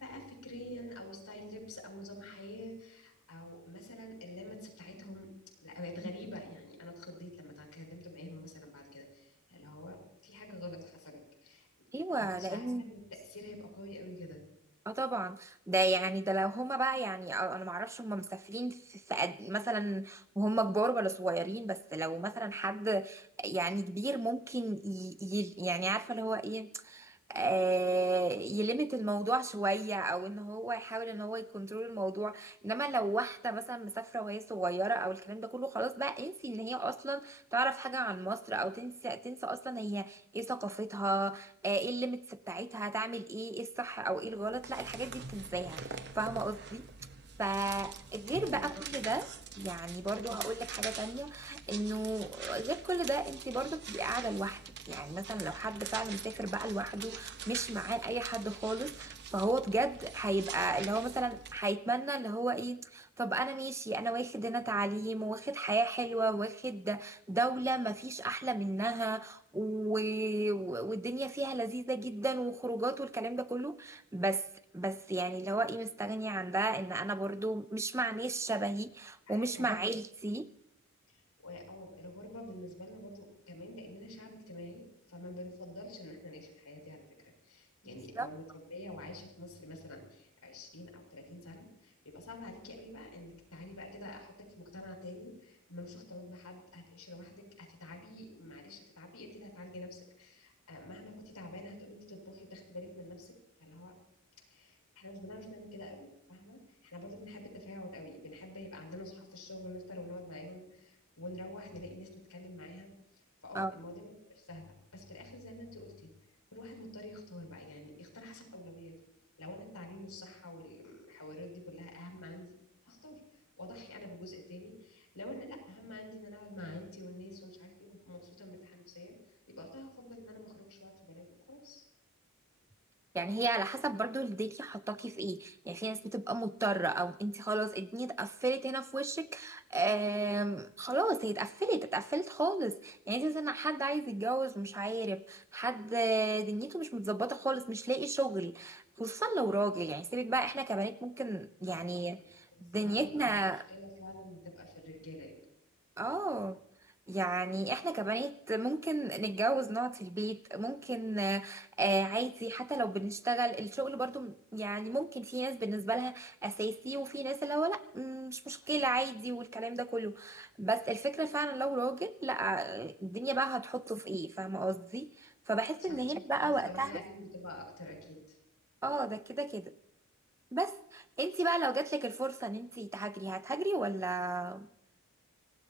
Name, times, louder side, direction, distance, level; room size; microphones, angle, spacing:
voice 1, 0.0-5.3 5.6-11.7 12.2-14.4 48.2-48.7 50.0-50.3 79.3-79.8 81.1-81.2 81.4-103.3 103.6-103.9 104.5-112.9 113.4-116.1 116.5-118.9 119.4-122.6 122.8-129.1 129.5-131.8 151.6-152.3 152.5-155.3 175.9-176.0 176.4-178.4, left 1 dB, 85° left, 7.3 m, -47 dB
voice 2, 11.9-12.8 14.9-46.9 47.4-49.3 49.6-54.6 54.9-74.4 74.7-80.5 88.2-88.3 113.5-113.7 133.1-153.7 156.0-156.6 157.1-177.0 178.8-179.7 180.5-184.7, right 2 dB, 15° right, 0.5 m, -34 dB
sound 1, 44.3-61.6, right 7 dB, 50° right, 1.1 m, -45 dB
24.5 x 19.5 x 3.0 m
head